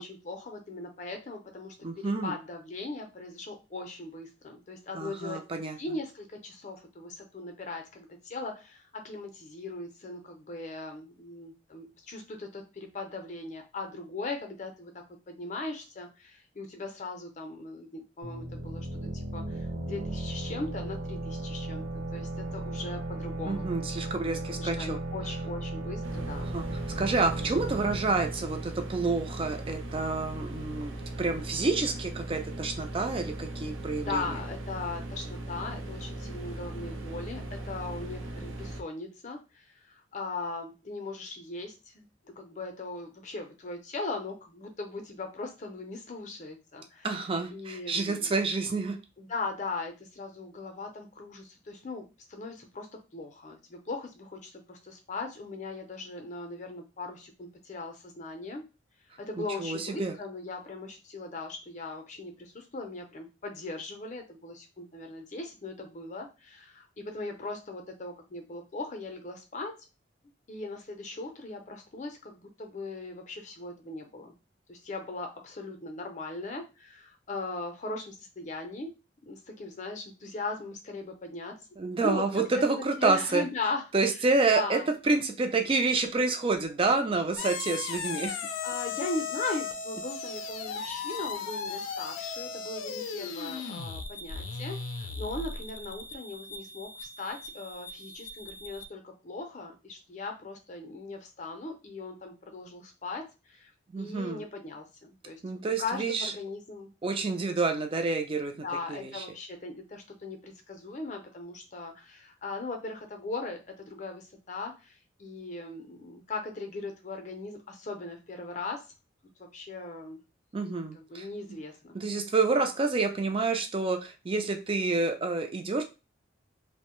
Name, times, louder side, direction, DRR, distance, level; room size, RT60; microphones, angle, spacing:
voice 1, 0.0-5.4 5.8-21.8 22.1-23.7 24.2-26.9 34.0-47.1 47.5-48.4 49.2-58.6 59.2-69.7 70.5-74.3 74.7-78.9 79.2-81.6 82.0-82.3 82.5-82.6 83.0-83.8 84.2-84.3 84.5-84.9 88.6-94.8 95.2-103.7 104.0-105.4 105.8-106.9 108.6-118.9 119.4-120.2 120.6-122.0, left 3 dB, 40° left, 4 dB, 0.5 m, -39 dB
voice 2, 1.8-2.3 4.9-5.8 23.5-25.0 26.5-26.7 27.0-34.4 47.0-49.0 59.6-60.1 81.8-83.4 83.9-88.4 103.9-104.4 105.4-106.3 107.0-108.5 108.9-109.3 120.5-121.3 121.9-125.8, right 3 dB, 30° right, 6 dB, 0.4 m, -28 dB
sound 1, 18.2-29.7, right 2 dB, 55° right, 0.9 m, -36 dB
sound 2, 26.0-38.8, right 1 dB, 85° right, 0.5 m, -39 dB
sound 3, 87.4-98.9, left 5 dB, 90° left, 0.4 m, -37 dB
2.6 x 2.1 x 3.0 m, 0.29 s
head